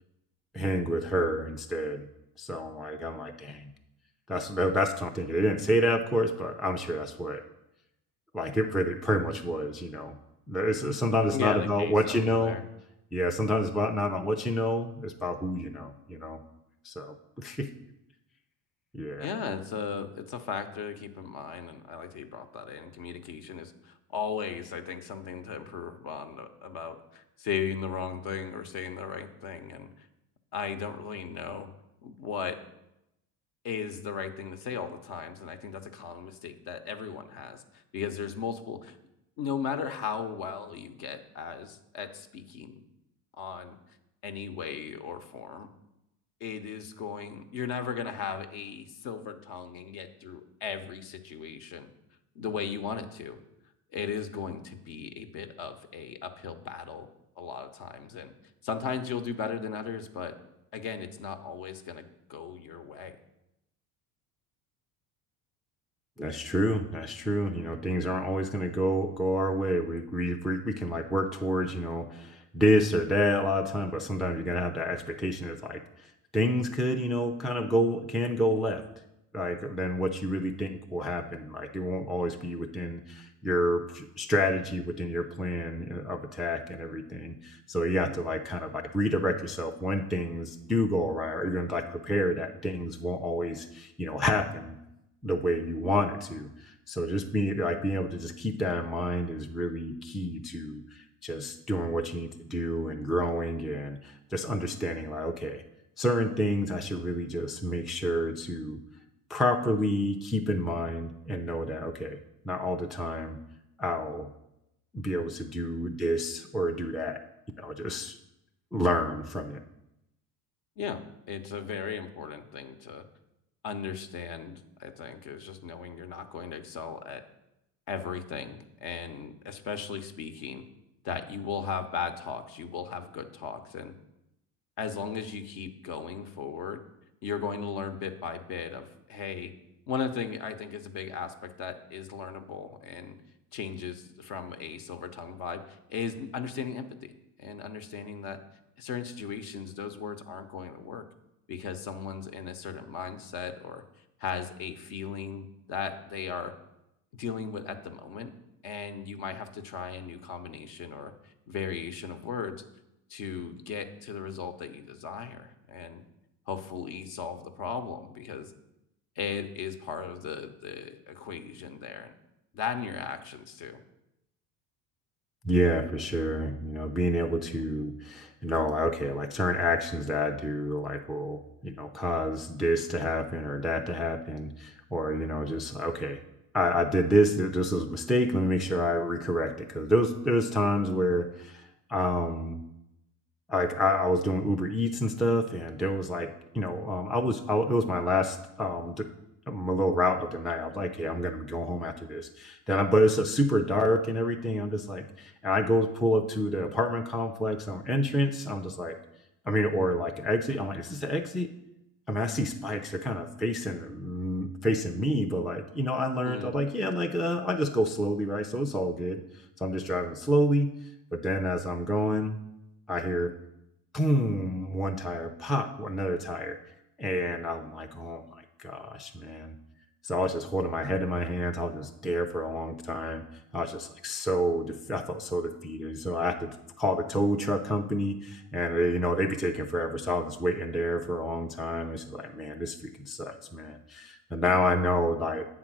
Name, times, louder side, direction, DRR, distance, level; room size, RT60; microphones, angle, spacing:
voice 1, 0.5-2.1 2.4-3.7 4.3-7.4 8.3-10.2 10.5-12.6 13.1-16.4 16.8-17.7 18.9-19.3 66.2-75.8 76.3-78.9 79.3-94.8 95.2-105.6 106.0-108.8 109.3-112.2 112.4-113.4 113.8-114.3 114.9-117.2 117.6-118.2 118.7-119.6 175.4-186.2 186.5-192.6 193.5-199.1 199.5-209.0 209.5-211.5 212.1-219.2 219.6-220.7 221.1-222.4 222.9-223.3 223.9-226.6 227.0-229.6 230.0-233.2 233.5-236.5 236.8-245.5, equal, ahead, 3 dB, 0.3 m, -29 dB
voice 2, 11.3-12.6 19.2-30.1 30.5-31.7 32.0-32.6 33.6-39.0 39.4-42.8 43.4-43.8 44.2-45.7 46.4-51.9 52.3-53.4 53.9-57.1 57.4-58.3 58.6-60.3 60.7-62.0 62.3-63.2 120.8-123.0 123.6-127.2 127.9-130.6 131.0-133.9 134.8-136.8 137.2-139.5 139.9-143.2 143.5-147.1 147.4-148.4 148.8-151.0 151.5-153.8 154.2-156.5 157.1-158.3 158.6-162.6 163.1-166.0 166.5-168.5 169.2-172.1 172.5-173.8 216.2-216.5, left 7 dB, 55° left, 8 dB, 0.8 m, -37 dB
7.9 x 3.8 x 6.0 m, 0.86 s
hypercardioid pair, 70°, 46 cm